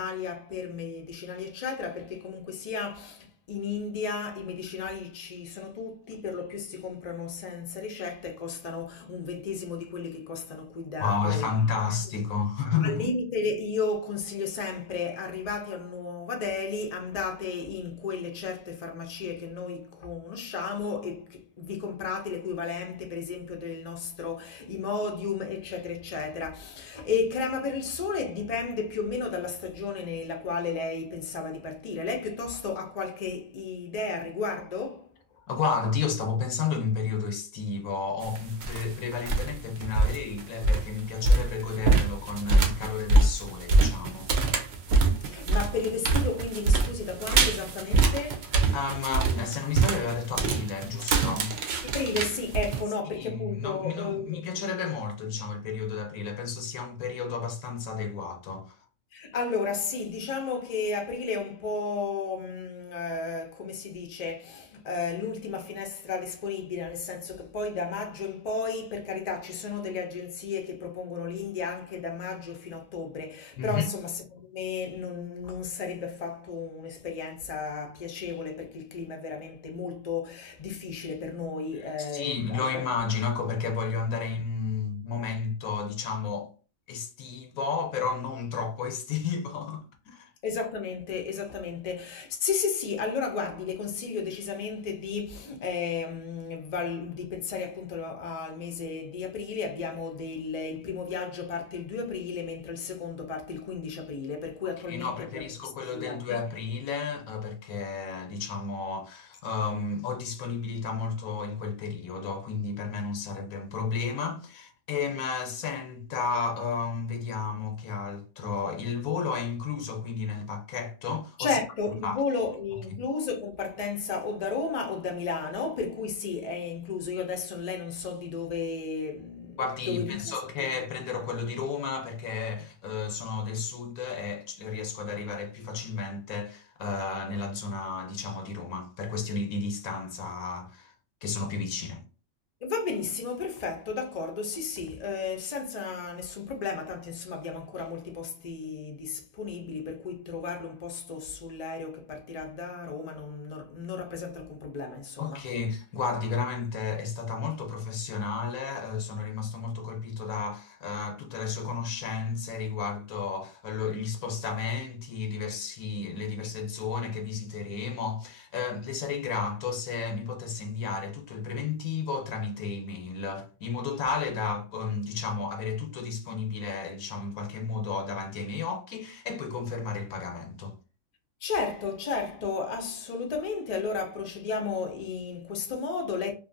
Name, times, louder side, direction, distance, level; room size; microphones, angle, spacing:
voice 1, 0.0-11.5 12.1-12.2 12.8-35.1 45.2-48.5 51.9-54.4 59.1-82.8 90.4-106.4 121.4-129.6 129.9-131.0 142.6-155.4 181.4-186.3, left 5 dB, 50° left, 0.4 m, -33 dB
voice 2, 11.0-13.2 35.5-44.3 48.7-51.6 53.2-58.7 73.6-73.9 82.0-86.5 86.9-90.3 104.6-121.6 122.0-122.2 122.9-123.0 129.6-140.9 141.2-142.0 155.2-180.7, left 5 dB, 90° left, 1.1 m, -32 dB
sound 1, 38.2-38.8 39.1-39.5 39.8-52.8, right 3 dB, 65° right, 0.7 m, -24 dB
2.6 x 2.4 x 2.5 m
omnidirectional pair, 1.4 m